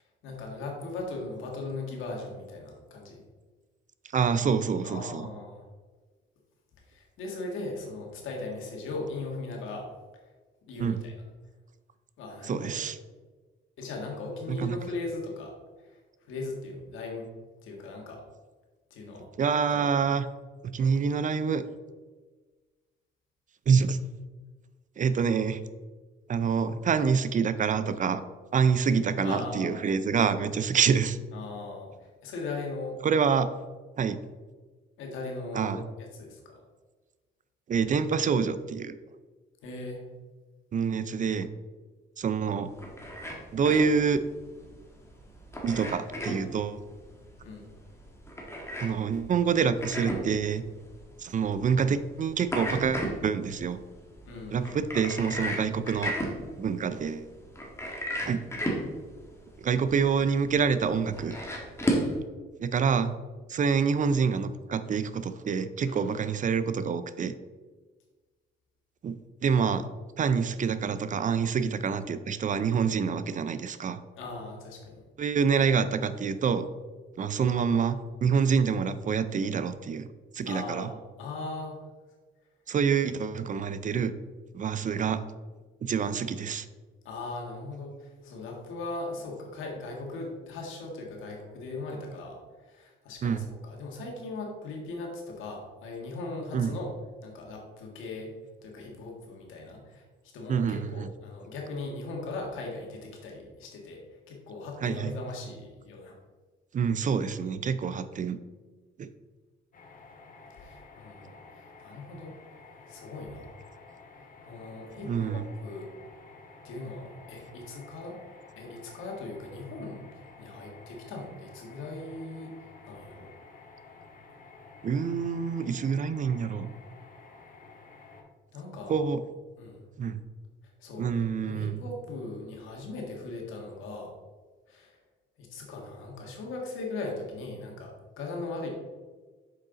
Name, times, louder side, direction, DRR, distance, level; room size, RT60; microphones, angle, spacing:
voice 1, 0.2-3.2 4.8-5.6 6.9-9.9 10.7-11.1 12.2-12.8 13.8-15.5 15.9-16.0 16.2-17.3 17.6-18.2 18.9-19.3 19.7-19.9 29.2-29.8 31.3-31.9 32.2-33.0 35.0-36.6 39.6-40.0 47.4-47.7 54.2-54.7 61.9-62.2 65.8-66.2 74.2-75.0 80.5-81.8 87.0-96.9 97.2-98.3 98.6-100.0 100.3-106.2 110.5-112.3 112.9-113.5 114.4-115.9 116.6-118.2 118.6-122.5 122.9-123.3 128.5-129.0 129.6-129.8 130.8-131.1 131.5-134.1 134.7-135.0 135.4-138.7, left 3 dB, 85° left, 0 dB, 1.6 m, -39 dB
voice 2, 4.1-5.3 10.8-11.0 12.4-13.0 14.5-14.8 19.4-20.3 20.7-21.6 23.7-24.0 25.0-25.6 26.3-28.2 28.5-31.2 33.0-33.5 34.0-34.2 35.5-35.8 37.7-38.9 40.7-41.5 42.2-42.7 43.5-44.2 45.6-46.8 48.8-50.6 51.2-53.8 54.5-56.2 56.6-57.3 58.3-58.4 59.6-61.4 62.6-63.1 63.5-67.3 69.0-69.1 69.4-69.8 70.2-74.0 75.2-76.7 77.2-80.1 80.3-80.9 82.7-84.1 84.5-85.2 85.8-86.7 93.2-93.4 96.5-96.7 100.5-101.1 104.8-105.1 106.7-108.4 109.0-109.1 115.0-115.5 124.8-126.7 128.9-129.2 130.0-130.2 131.0-131.8, right 6 dB, 40° right, 12 dB, 0.4 m, -26 dB
sound 1, 42.7-62.2, equal, 15° left, 1.6 m, -35 dB
sound 2, 109.7-128.2, left 4 dB, 45° left, 1.2 m, -52 dB
6.5 x 4.9 x 3.8 m, 1.3 s
cardioid pair, 90°, 20 cm